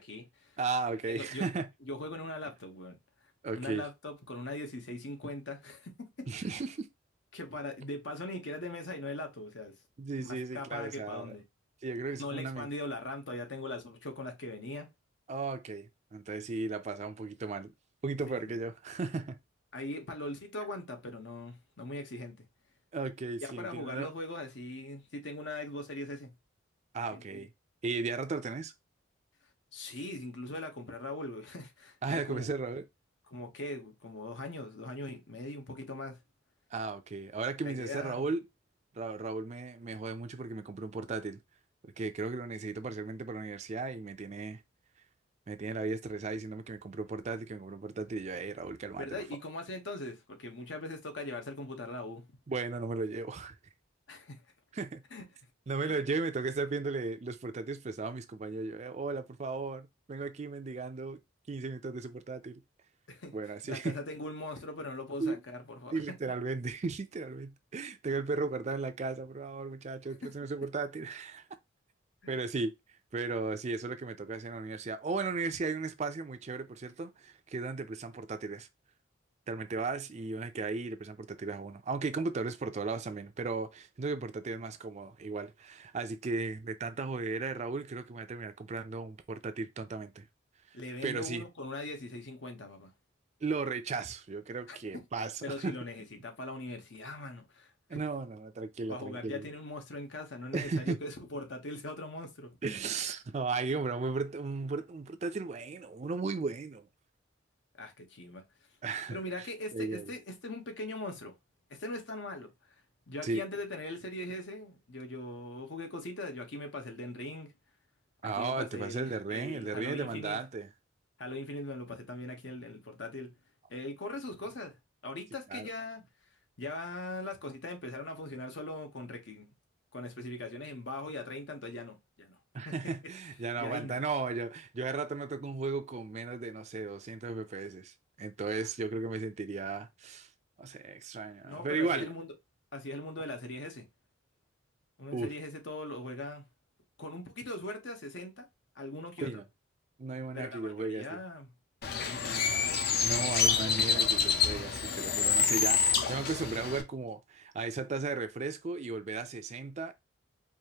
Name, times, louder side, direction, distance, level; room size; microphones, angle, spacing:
voice 1, 0.0-0.6 1.0-1.5 1.8-3.0 3.5-6.3 7.3-9.8 10.2-11.4 12.2-14.9 18.4-18.6 19.7-22.4 23.4-26.3 27.1-27.5 29.7-32.5 33.3-36.2 37.6-38.2 49.0-52.2 54.1-54.4 55.1-55.2 55.8-56.0 63.1-63.4 63.6-66.0 70.2-70.3 72.2-72.4 90.7-92.9 94.7-95.0 95.4-98.0 98.9-102.6 107.7-108.4 109.1-111.3 111.7-112.5 113.1-117.5 118.2-120.4 121.2-123.3 123.7-124.8 125.0-126.1 126.6-129.5 129.9-132.4 132.6-132.7 133.6-134.0 138.6-138.7 141.5-142.3 142.7-143.9 145.0-146.4 147.0-148.5 148.7-149.4 150.3-151.5 152.0-152.4 153.1-153.3, left 2 dB, 70° left, 1.0 m, -41 dB
voice 2, 0.6-1.7 3.4-3.8 6.3-6.9 10.0-11.3 11.8-12.7 15.3-17.7 18.0-19.4 22.9-24.1 26.9-27.5 27.8-28.7 32.0-32.8 36.7-38.4 38.9-41.4 42.0-44.6 45.5-49.0 52.5-53.6 54.7-55.0 55.7-61.2 61.5-62.6 63.3-64.0 65.2-65.4 65.9-71.5 72.3-72.7 73.1-78.7 79.5-90.3 91.0-91.4 93.4-96.1 97.9-99.5 100.5-101.0 102.6-106.9 108.8-109.5 109.7-110.1 113.2-113.4 118.2-120.7 125.5-125.7 132.5-140.3 140.6-142.1 145.1-145.3 149.2-149.4 150.0-151.2 152.2-152.5 153.0-159.9, right 4 dB, 35° right, 0.4 m, -36 dB
Bird, 151.8-156.8, left 6 dB, 55° left, 0.6 m, -28 dB
4.8 x 2.5 x 2.8 m
head